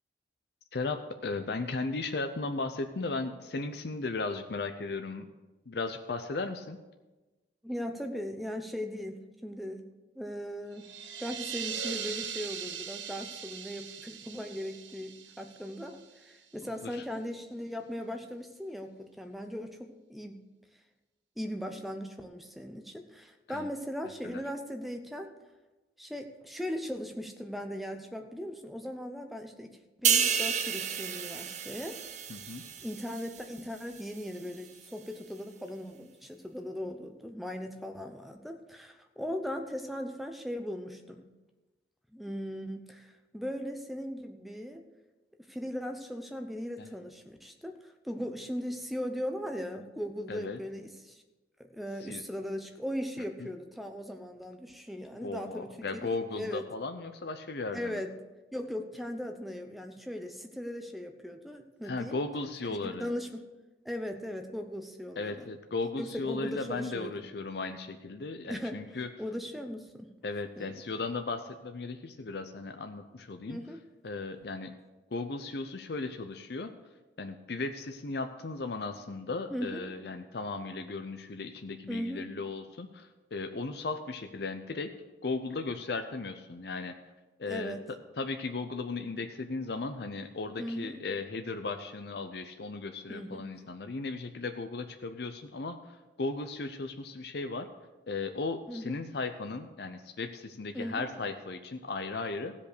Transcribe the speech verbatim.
Serap, e, ben kendi iş hayatımdan bahsettim de ben seninkisini de birazcık merak ediyorum. Birazcık bahseder misin? Ya tabii yani şey değil. Şimdi eee belki senin için de böyle şey olur biraz ders sonu ne yapıp yapmaman gerektiği hakkında. Mesela sen Olur. kendi işini yapmaya başlamışsın ya okurken. Bence o çok iyi iyi bir başlangıç olmuş senin için. Ben Evet, mesela şey teşekkürler. üniversitedeyken şey şöyle çalışmıştım ben de gerçi bak biliyor musun? O zamanlar ben işte iki bin dört girişliyim üniversiteye. Hı hı. İnternetten internet yeni yeni böyle sohbet odaları falan olurdu. Chat odaları olurdu. Mynet falan vardı. Oradan tesadüfen şey bulmuştum. Hmm, böyle senin gibi freelance çalışan biriyle Evet. tanışmıştım. Bu Go- şimdi C E O diyorlar ya Google'da Evet. böyle is- e, üst Siz. sıralara çık. O işi Hı hı. yapıyordu ta o zamandan düşün yani. Daha tabii Oha. Ya Türkiye'de Google'da evet. falan mı yoksa başka bir yerde mi? Evet. Yok yok kendi adına yap- yani şöyle sitelere şey yapıyordu. Ne Ha, diyeyim? Google İşte iyi bir C E O'ları. danışma. Evet evet Google C E Evet, O'ları. evet. Google Kimse Google'da C E O'larıyla ben de çalışmıyordu. uğraşıyorum aynı şekilde. Yani çünkü Uğraşıyor musun? evet, yani Evet. C E O'dan da bahsetmem gerekirse biraz hani anlatmış Hı olayım. hı. Ee, yani Google C E O'su şöyle çalışıyor. Yani bir web sitesini yaptığın zaman aslında Hı e, hı. yani tamamıyla görünüşüyle içindeki Hı hı. bilgileriyle olsun e, onu saf bir şekilde yani direkt Google'da göstertemiyorsun. Yani e, ta- Evet. tabii ki Google'a bunu indekslediğin zaman hani Hı oradaki hı. e, header başlığını alıyor, işte onu Hı gösteriyor hı. falan insanlara. Yine bir şekilde Google'a çıkabiliyorsun ama Google C E O çalışması bir şey var. Ee, o Hı senin hı. sayfanın yani web sitesindeki Hı her hı. sayfa için ayrı ayrı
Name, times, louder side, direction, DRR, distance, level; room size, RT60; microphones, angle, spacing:
voice 1, 0.7-5.3 5.7-6.8 16.8-17.0 23.5-23.7 24.2-24.4 32.3-32.6 46.8-46.9 50.3-50.6 52.0-52.2 53.4-53.5 55.2-58.0 61.8-63.1 65.2-69.1 70.2-73.6 74.0-74.7 75.1-76.7 77.2-84.9 85.2-86.9 87.4-87.8 88.2-97.7 98.1-102.5, left 3 dB, 60° left, 7 dB, 0.6 m, -36 dB
voice 2, 7.6-9.8 10.1-10.9 11.2-20.4 21.4-25.3 26.0-32.0 32.8-41.3 42.1-44.8 45.4-51.2 51.6-56.6 57.7-58.1 58.5-62.2 62.7-63.4 63.8-65.5 66.0-67.2 68.5-68.9 69.2-70.1 70.6-70.8 73.5-73.8 79.5-79.8 81.9-82.2 87.5-87.9 90.6-91.0 93.1-93.4 98.7-99.0 100.7-101.1, equal, ahead, 5 dB, 0.7 m, -38 dB
sound 1, 10.7-16.4, right 7 dB, 85° right, 1.0 m, -40 dB
sound 2, 30.0-33.6 34.0-34.2, right 8 dB, 40° right, 0.6 m, -30 dB
15.5 x 5.3 x 6.6 m, 1.2 s
head